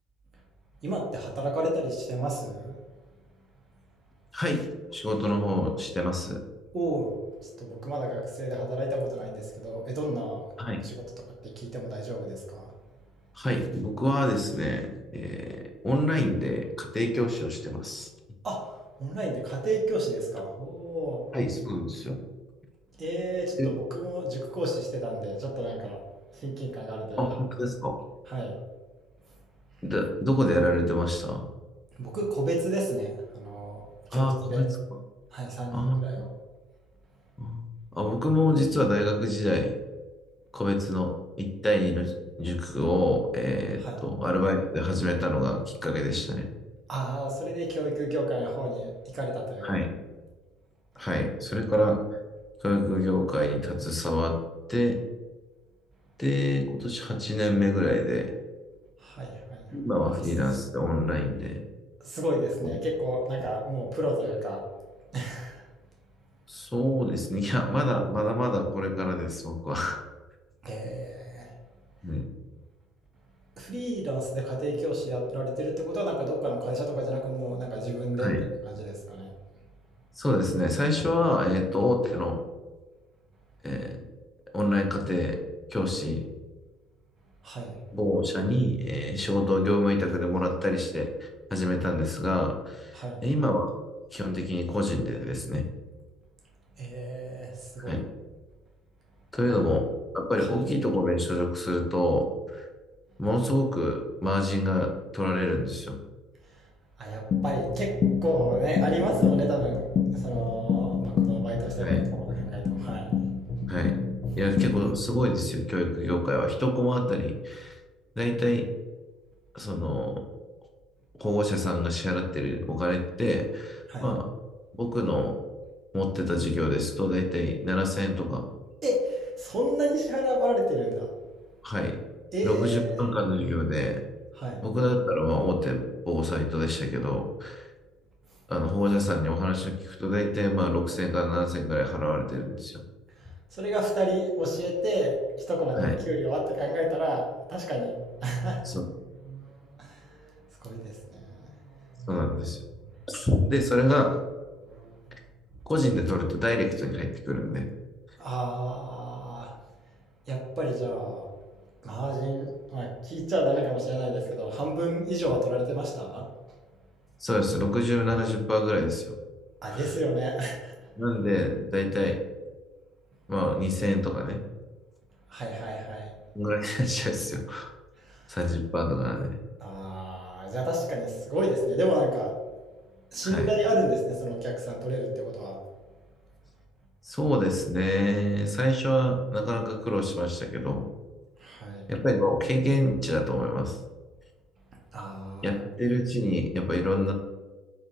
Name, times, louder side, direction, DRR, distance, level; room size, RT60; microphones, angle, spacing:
voice 1, 0.8-2.8 6.7-7.1 7.4-10.4 10.8-10.9 11.4-12.7 18.4-21.2 23.0-26.0 26.3-27.2 28.3-28.6 32.0-33.8 34.1-34.6 35.3-36.3 43.8-44.0 46.9-49.7 59.0-59.7 60.0-60.1 62.0-64.6 65.1-65.6 70.6-71.5 73.6-78.3 78.7-79.3 87.4-87.8 92.9-93.2 96.8-98.0 99.5-99.6 107.0-109.9 110.1-113.1 123.9-124.1 128.8-131.1 132.3-133.0 134.4-134.6 143.2-145.2 145.5-148.8 149.3-152.2 154.6-154.9 158.2-159.5 160.3-161.3 161.8-166.3 169.6-170.7 175.3-176.1 178.0-178.4 179.6-182.3 183.1-185.6 191.4-191.9 194.9-195.6, right 1 dB, 40° right, -1 dB, 0.8 m, -30 dB
voice 2, 4.3-6.4 10.6-10.8 13.3-15.6 15.8-18.1 21.3-22.2 23.6-23.8 27.2-28.0 29.8-31.5 34.1-34.8 35.7-36.0 37.4-37.7 37.9-39.7 40.5-46.4 49.6-49.9 51.0-52.2 52.6-54.4 54.7-55.0 56.2-58.3 59.7-61.6 66.5-70.0 72.0-72.3 78.2-78.4 80.2-82.4 83.6-84.0 84.5-85.4 85.7-86.2 87.9-92.9 93.2-93.7 94.1-95.7 97.9-98.0 99.3-99.9 100.1-102.7 103.2-106.0 111.8-112.0 113.7-114.0 114.4-117.8 118.2-118.7 119.5-120.2 121.2-124.3 124.8-125.4 125.9-128.5 131.6-132.0 132.4-134.0 134.6-137.7 138.5-142.7 145.8-146.0 148.6-148.8 152.1-152.6 153.1-154.2 155.7-157.7 167.2-169.1 169.6-169.9 171.0-172.2 173.3-174.4 176.3-177.7 178.3-179.4 183.2-183.5 187.0-190.9 191.9-193.8 195.4-197.1, left 1 dB, 15° left, 3 dB, 0.7 m, -27 dB
sound 1, 107.3-115.0, left 6 dB, 50° left, 0.4 m, -28 dB
3.7 x 2.6 x 2.7 m, 1.3 s
hypercardioid pair, 60°, 0 cm